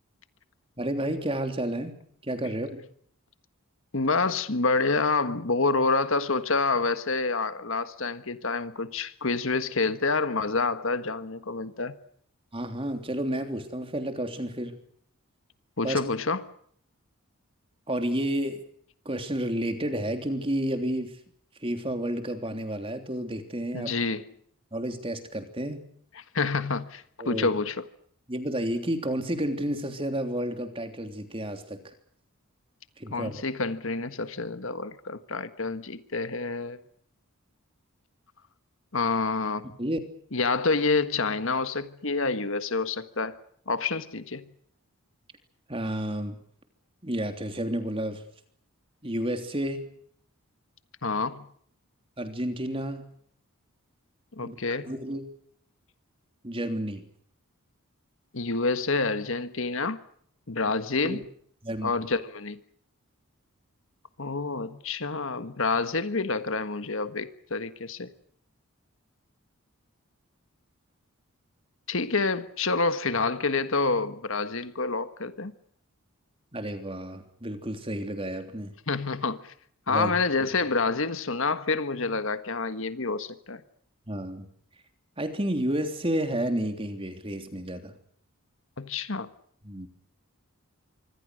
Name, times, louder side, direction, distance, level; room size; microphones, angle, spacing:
voice 1, 0.8-2.0 2.2-2.8 12.5-14.7 15.8-16.0 17.9-18.6 19.0-21.1 21.6-23.9 24.7-25.8 27.2-27.5 28.3-31.8 33.0-33.3 39.8-40.0 45.7-46.4 47.0-48.2 49.0-49.9 52.2-53.1 54.4-55.3 56.4-57.0 61.0-61.2 61.6-61.9 76.5-78.7 79.9-80.1 84.1-84.5 85.2-87.9 89.6-89.9, right 1 dB, 25° right, 3.3 m, -31 dB
voice 2, 3.9-12.0 15.8-16.5 23.7-24.3 26.1-27.8 33.1-36.8 38.9-39.7 40.3-43.3 43.7-44.5 51.0-51.5 54.3-55.0 58.3-60.0 60.5-61.2 61.8-62.6 64.2-68.1 71.9-75.5 78.9-79.5 79.9-83.6 88.8-89.3, left 3 dB, 60° left, 1.5 m, -28 dB
25.5 x 25.0 x 6.5 m
head